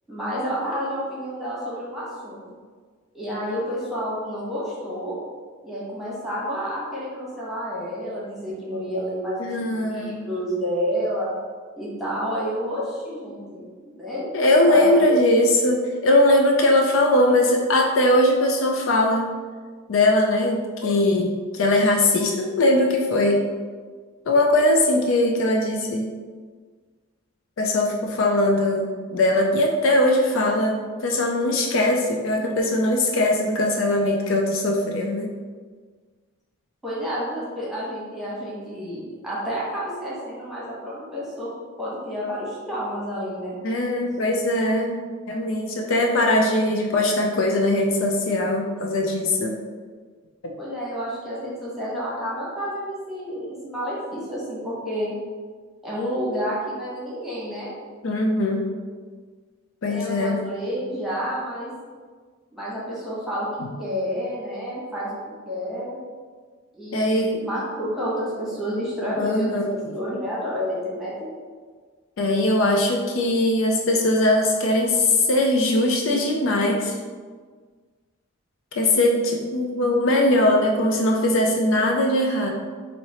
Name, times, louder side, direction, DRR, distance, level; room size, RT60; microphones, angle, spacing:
voice 1, 0.1-2.4 3.1-5.2 5.6-11.3 11.8-14.3 14.7-15.0 36.8-41.5 41.8-43.5 50.6-55.1 55.8-57.7 59.9-61.7 62.5-63.5 63.8-65.2 65.5-66.0 66.7-71.3, equal, ahead, -8 dB, 1.1 m, -30 dB
voice 2, 9.4-10.2 14.3-19.3 19.9-23.4 24.3-26.1 27.6-35.3 43.6-45.0 45.3-49.5 50.4-50.5 58.0-58.6 59.8-60.4 63.6-63.7 66.9-67.4 69.2-69.6 72.2-76.9 78.7-82.5, left 1 dB, 65° left, 1 dB, 0.4 m, -20 dB
3.2 x 2.7 x 4.1 m, 1.5 s
head